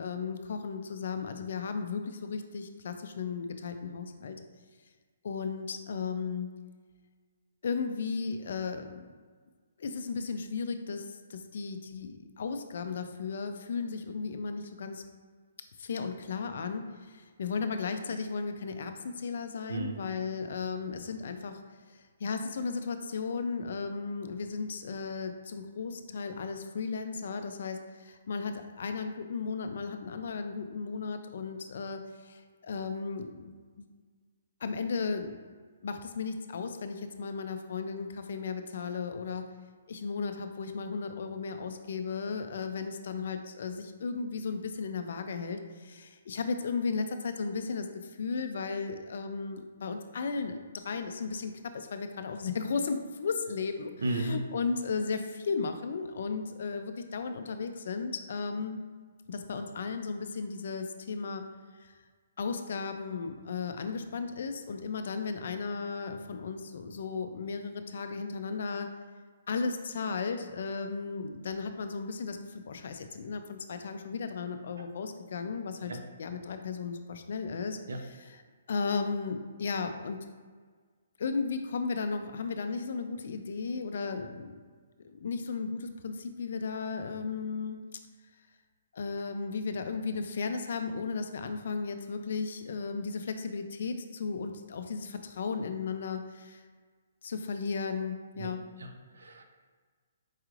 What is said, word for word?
ähm, kochen zusammen. Also wir haben wirklich so richtig klassischen geteilten Haushalt. Und ähm, irgendwie äh, ist es ein bisschen schwierig, dass, dass die, die Ausgaben dafür fühlen sich irgendwie immer nicht so ganz fair und klar an. Wir wollen aber gleichzeitig wollen wir keine Erbsenzähler sein, mhm. weil ähm, es sind einfach, ja, es ist so eine Situation, ähm, wir sind äh, zum Großteil alles Freelancer, das heißt, mal hat einer einen guten Monat, mal hat ein anderer einen guten Monat und äh, ähm, am Ende macht es mir nichts aus, wenn ich jetzt mal meiner Freundin einen Kaffee mehr bezahle oder ich einen Monat habe, wo ich mal hundert Euro mehr ausgebe, äh, wenn es dann halt äh, sich irgendwie so ein bisschen in der Waage hält. Ich habe jetzt irgendwie in letzter Zeit so ein bisschen das Gefühl, weil ähm, bei uns allen dreien es so ein bisschen knapp ist, weil wir gerade auf sehr großem Fuß leben mhm. und äh, sehr viel machen und äh, wirklich dauernd unterwegs sind, ähm, dass bei uns allen so ein bisschen dieses Thema Ausgaben äh, angespannt ist und immer dann, wenn einer von uns so, so mehrere Tage hintereinander alles zahlt, ähm, dann hat man so ein bisschen das Gefühl, boah scheiße, jetzt sind innerhalb von zwei Tagen schon wieder dreihundert Euro rausgegangen, was halt ja, ja mit drei Personen super schnell ist. Ja, ähm, ja und irgendwie kommen wir da noch, haben wir da nicht so eine gute Idee oder nicht so ein gutes Prinzip, wie wir da ähm, ähm, wie wir da irgendwie eine Fairness haben, ohne dass wir anfangen, jetzt wirklich ähm, diese Flexibilität zu und auch dieses Vertrauen ineinander zu verlieren. Ja. Ja, ja.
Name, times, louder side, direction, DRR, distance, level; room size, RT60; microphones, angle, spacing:
voice 1, 0.0-4.4 5.2-6.5 7.6-9.1 9.8-15.0 15.8-21.6 21.9-33.9 34.6-35.4 35.8-39.5 39.9-47.9 48.2-58.8 59.3-61.4 61.8-61.9 62.4-68.9 69.5-75.9 76.2-78.4 78.7-80.2 81.2-84.6 85.0-87.8 88.9-96.6 97.2-98.6, left 5 dB, 50° left, 7 dB, 0.3 m, -35 dB
voice 2, 19.7-20.0 54.0-54.4 74.8-74.9 75.9-76.0 77.9-78.0 98.4-98.5 98.8-99.4, right 2 dB, 80° right, 5 dB, 0.5 m, -34 dB
4.7 x 3.0 x 2.4 m, 1.5 s
hypercardioid pair, 175°, 0 cm